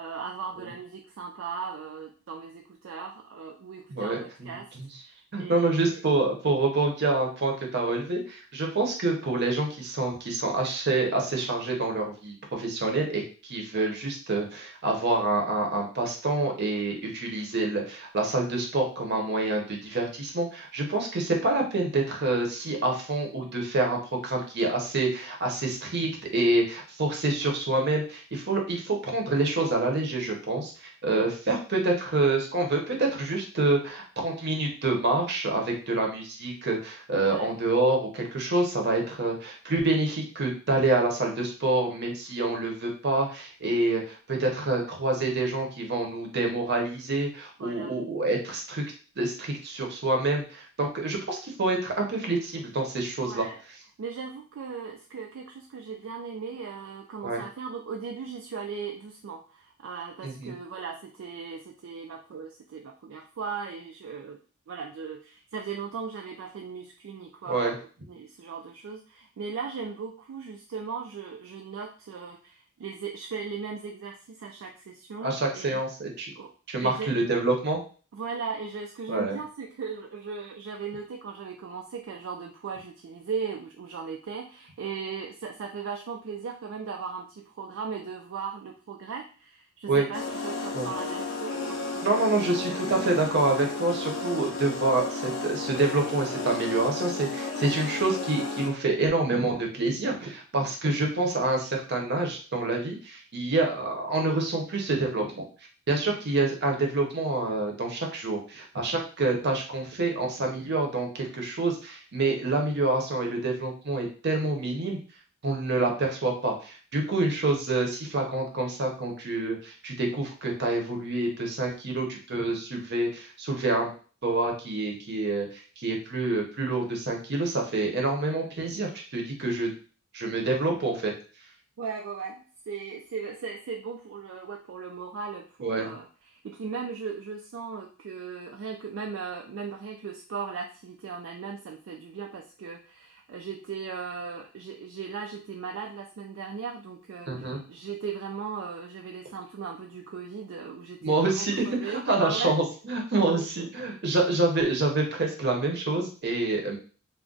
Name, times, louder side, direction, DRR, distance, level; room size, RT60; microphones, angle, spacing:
voice 1, 0.0-6.0 31.1-31.3 37.2-37.5 47.6-47.9 53.2-53.6 54.0-64.4 64.7-75.8 76.4-76.5 76.8-77.1 78.1-92.1 92.5-93.2 131.8-152.6 153.3-153.7, right 5 dB, 70° right, 2 dB, 0.3 m, -37 dB
voice 2, 3.9-4.5 4.8-4.9 5.3-48.8 49.2-53.4 57.2-57.4 60.2-60.5 67.5-67.7 75.2-76.3 76.7-77.8 79.1-79.4 89.9-90.0 90.7-90.9 92.0-105.4 105.9-115.0 115.4-123.9 124.2-129.7 130.1-131.1 135.6-135.9 147.3-147.6 151.0-156.8, right 2 dB, 55° right, 1 dB, 0.7 m, -27 dB
sound 1, 90.1-98.9, left 3 dB, 70° left, 0.5 m, -33 dB
2.4 x 2.1 x 3.7 m, 0.38 s
head